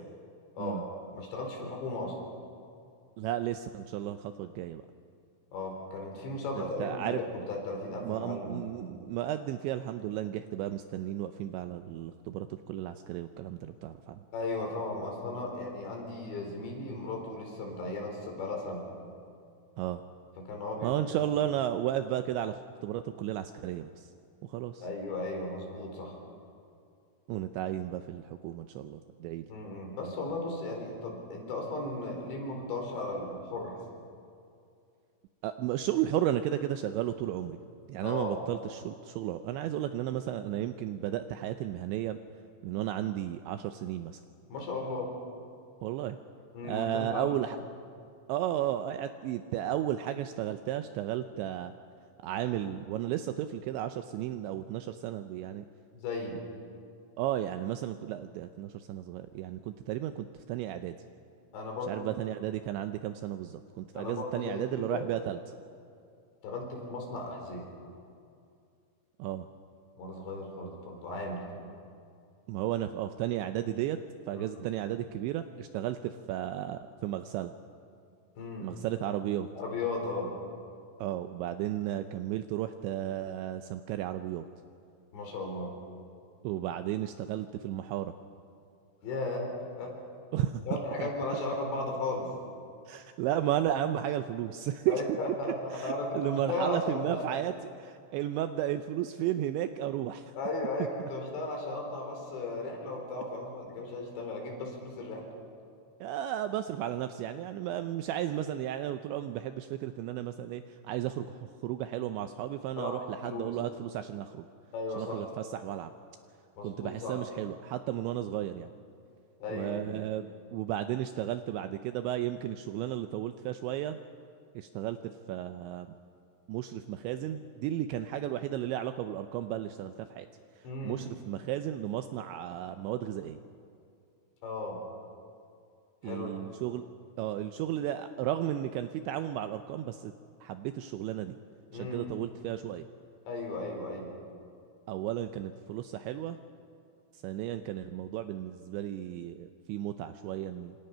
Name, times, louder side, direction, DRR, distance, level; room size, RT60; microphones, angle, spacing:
voice 1, 1.1-2.2 5.5-8.7 14.3-18.8 20.4-21.0 24.8-26.2 29.5-33.8 38.0-38.4 44.5-45.1 46.5-47.4 55.9-56.4 61.5-62.1 63.9-65.0 66.4-67.7 70.0-71.4 74.3-74.6 78.4-78.7 79.5-80.3 85.1-85.7 89.0-89.9 90.7-92.3 94.9-97.2 100.4-105.3 112.8-113.6 114.7-115.2 116.6-117.2 119.4-120.0 130.6-131.1 134.4-134.8 136.0-136.4 141.7-142.1 143.3-144.1, left 2 dB, 60° left, 2 dB, 5.9 m, -36 dB
voice 2, 3.2-4.8 6.5-7.2 8.0-14.2 19.8-20.0 20.8-24.1 24.5-24.8 27.3-29.5 35.4-37.6 37.9-42.2 42.6-44.2 45.8-46.2 46.6-47.6 48.3-51.7 52.2-55.6 57.2-61.0 61.9-65.4 69.2-69.5 72.5-74.0 74.3-77.5 78.6-79.5 81.0-84.4 86.4-88.1 90.3-90.6 91.0-91.1 92.9-95.0 95.7-97.5 97.8-100.3 101.0-101.1 106.0-114.5 115.0-115.9 116.6-118.7 119.5-124.0 124.5-126.0 126.5-130.3 130.6-133.4 136.0-136.8 137.2-140.1 140.4-141.4 141.7-142.9 144.9-146.4 147.2-150.7, right 12 dB, 80° right, 9 dB, 2.7 m, -34 dB
28.5 x 26.0 x 5.6 m, 2.4 s
omnidirectional pair, 5.8 m